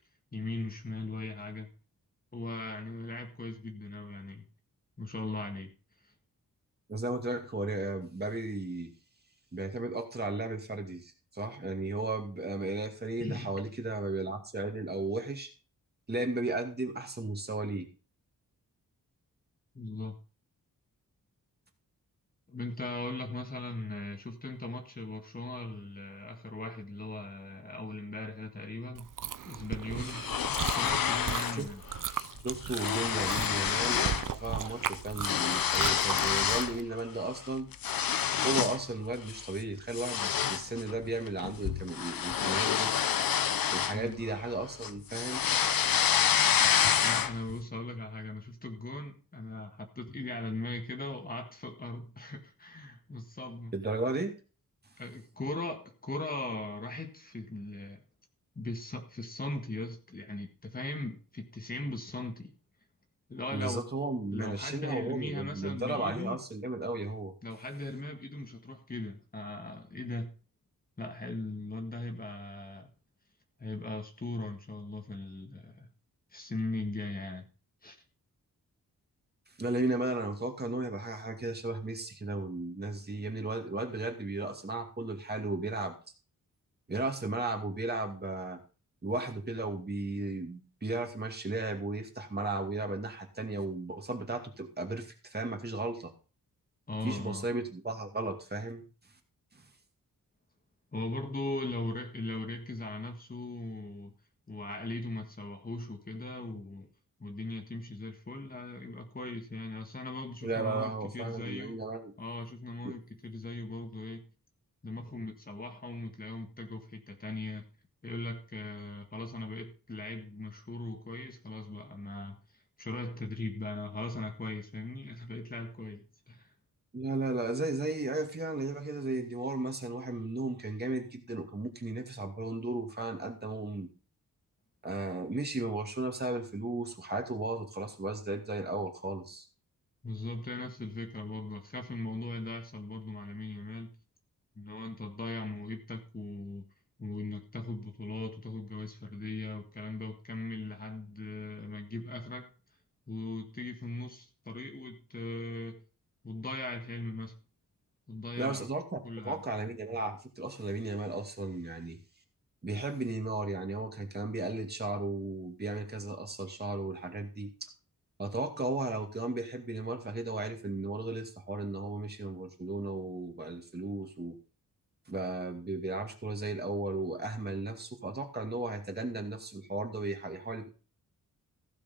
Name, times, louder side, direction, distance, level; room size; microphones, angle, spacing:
voice 1, 0.3-1.7 2.3-4.4 5.0-5.7 6.0-6.1 13.2-13.6 19.7-20.2 22.5-29.1 29.4-30.3 30.7-31.8 43.9-44.3 47.0-53.7 55.0-58.0 58.5-62.5 63.3-63.9 64.3-66.4 67.4-70.3 71.0-72.9 73.6-75.9 76.3-77.4 77.8-78.0 96.9-97.5 100.9-104.1 104.5-106.9 107.2-111.8 112.2-114.2 114.8-117.6 118.0-122.4 122.8-126.5 140.0-143.9 144.5-146.6 147.0-152.5 153.1-155.8 156.2-157.4 158.1-158.7 159.0-159.4, left 2 dB, 25° left, 1.7 m, -39 dB
voice 2, 6.9-8.9 9.5-15.5 16.1-17.9 31.6-31.7 32.4-37.7 38.4-42.9 43.7-45.4 53.7-54.3 63.5-67.3 79.6-85.9 86.9-88.6 89.0-96.1 97.0-98.8 110.4-112.1 112.8-113.0 126.9-133.9 134.8-139.5 158.4-162.0 162.6-167.7 168.2-174.4 175.1-180.7, right 2 dB, 30° right, 2.4 m, -35 dB
Chewing mastication, 28.9-36.8, right 9 dB, 65° right, 0.7 m, -37 dB
sound 1, 30.0-31.6 32.0-32.2 32.5-34.3 34.6-36.8 37.2-38.8 39.3-39.5 39.9-44.5 44.8-47.5, left 9 dB, 80° left, 0.9 m, -28 dB
15.5 x 6.9 x 5.4 m
wide cardioid pair, 155°, 34 cm